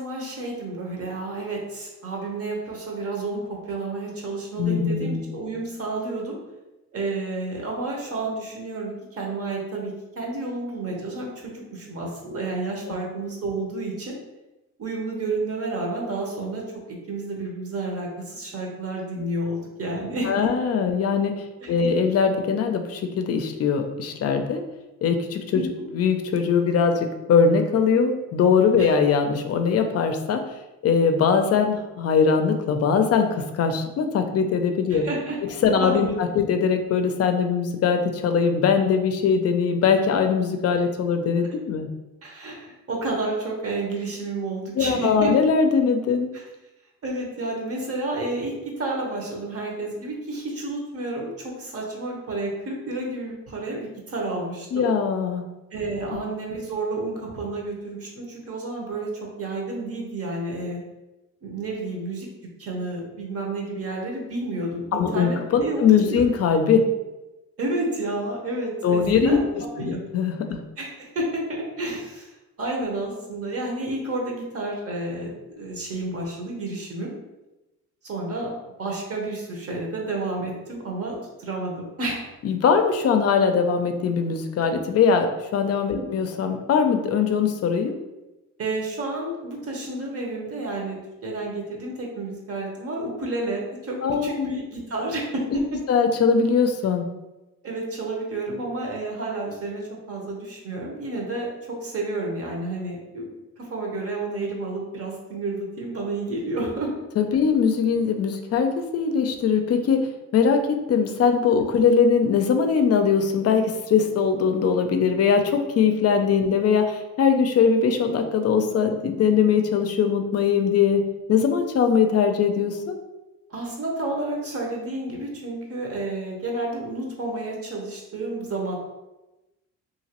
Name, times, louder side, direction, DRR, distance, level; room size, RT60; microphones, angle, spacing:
voice 1, 0.0-6.4 6.9-14.1 14.8-20.5 21.6-21.9 25.6-25.9 28.8-28.9 34.9-35.4 35.8-36.2 42.2-45.3 46.3-46.4 47.0-54.9 55.7-60.8 61.4-62.3 62.6-66.2 67.6-69.5 69.8-70.0 70.5-72.3 72.6-77.1 78.0-78.5 78.8-82.2 85.9-86.0 88.6-95.8 97.6-103.3 103.6-106.9 123.5-128.8, right 2 dB, 50° right, -1 dB, 1.0 m, -30 dB
voice 2, 4.6-5.2 20.3-21.3 21.7-24.6 25.0-25.6 25.9-30.4 30.8-35.1 35.4-41.9 44.8-46.3 54.7-55.5 64.9-66.9 68.8-69.4 69.8-70.6 82.4-87.9 94.0-94.5 95.5-95.6 95.9-97.1 107.2-121.0 121.3-123.0, left 6 dB, 55° left, 6 dB, 0.4 m, -21 dB
2.8 x 2.7 x 2.9 m, 1.0 s
cardioid pair, 90°, 30 cm